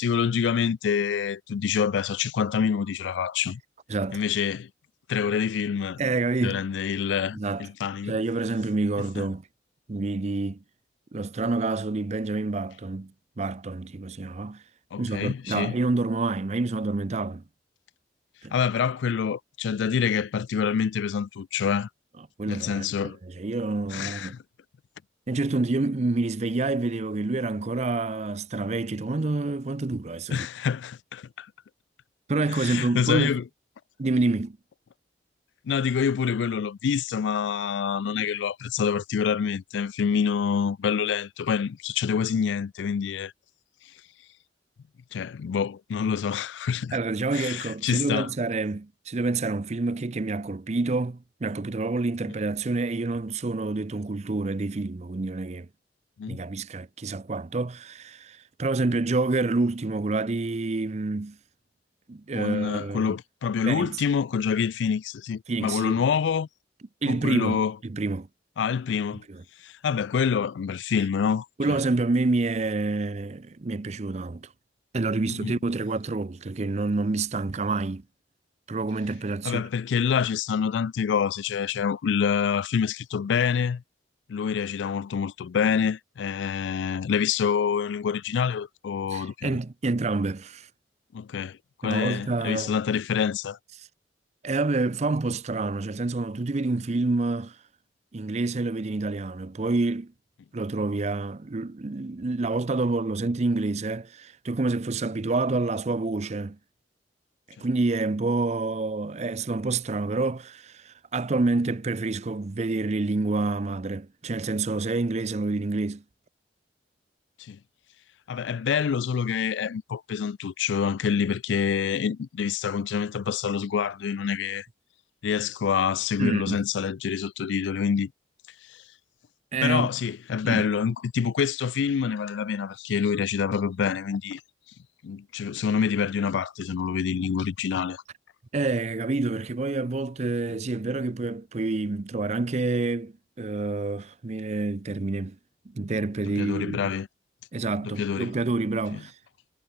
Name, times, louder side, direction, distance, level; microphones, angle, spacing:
voice 1, 0.0-3.6 4.1-4.7 5.1-6.0 6.4-8.2 9.2-9.3 14.9-15.8 18.5-21.9 22.5-23.2 23.9-24.3 30.3-31.5 32.5-33.4 35.6-43.3 45.1-47.0 47.3-48.3 56.2-56.4 62.4-66.5 67.1-67.7 68.6-69.2 69.6-71.8 75.3-75.5 79.4-83.8 84.3-89.6 91.1-91.6 91.8-93.6 117.4-117.6 118.3-124.7 125.2-128.1 129.6-134.4 135.0-138.0 146.4-147.1 147.8-148.3 148.9-149.0, left 7 dB, 85° left, 0.4 m, -26 dB
voice 2, 6.0-6.6 7.3-7.7 8.1-9.4 9.9-10.6 11.1-13.1 13.4-14.6 15.0-17.4 18.4-18.5 22.4-24.3 25.3-30.5 32.3-33.3 34.0-34.6 46.9-55.7 56.3-61.4 62.1-63.2 63.7-64.0 65.5-66.0 67.0-68.3 69.3-69.4 71.6-74.5 74.9-78.0 78.7-79.6 89.1-90.7 91.8-92.7 94.4-97.6 98.1-100.1 100.5-106.6 107.6-116.0 126.2-126.6 129.5-129.9 130.4-130.6 138.5-145.4 145.7-146.9 147.5-149.1, right 3 dB, 40° right, 0.6 m, -28 dB
head